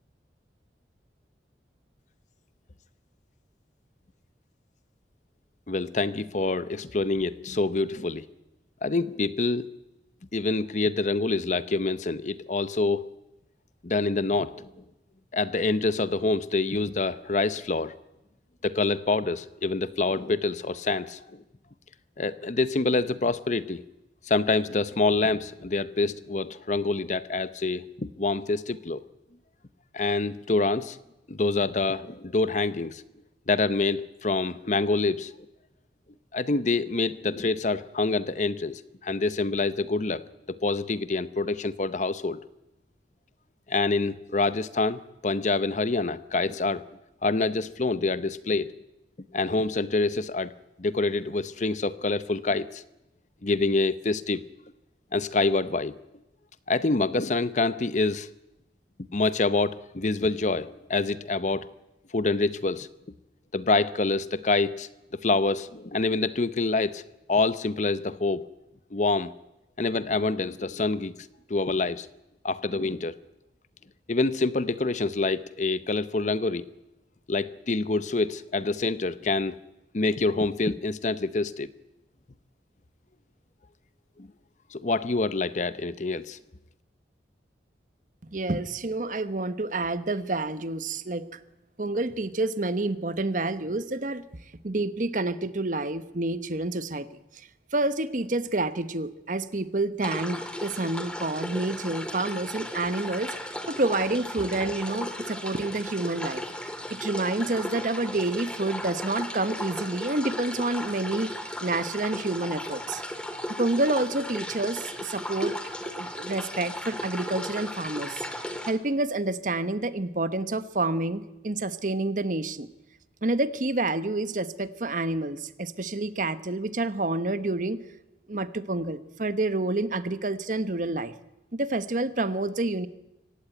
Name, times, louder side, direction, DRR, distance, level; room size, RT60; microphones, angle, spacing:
voice 1, 5.7-8.3 8.8-9.7 10.3-13.1 13.8-14.7 15.3-17.9 18.6-21.4 22.2-23.8 24.3-29.0 29.9-31.0 31.3-33.0 33.5-35.3 36.3-42.4 43.7-46.8 47.2-48.7 49.3-50.5 50.8-52.8 53.4-54.4 55.1-56.0 56.7-58.3 59.1-61.7 62.1-62.9 63.5-64.9 65.2-67.0 67.3-68.5 68.9-69.3 69.8-71.1 71.5-72.1 72.4-73.1 74.1-76.7 77.3-79.5 79.9-81.7 84.2-84.3 84.7-86.4, left 3 dB, 40° left, 15 dB, 0.7 m, -26 dB
voice 2, 88.3-91.4 91.8-94.2 94.6-97.1 97.7-103.3 103.7-106.4 106.9-111.3 111.6-113.0 113.6-115.6 116.0-118.2 118.7-122.7 123.2-127.8 128.3-131.1 131.5-132.9, right 2 dB, 45° right, 13 dB, 1.1 m, -28 dB
sound 1, 100.0-118.7, left 1 dB, 5° left, 2.0 m, -36 dB
24.0 x 17.0 x 9.1 m, 0.94 s
head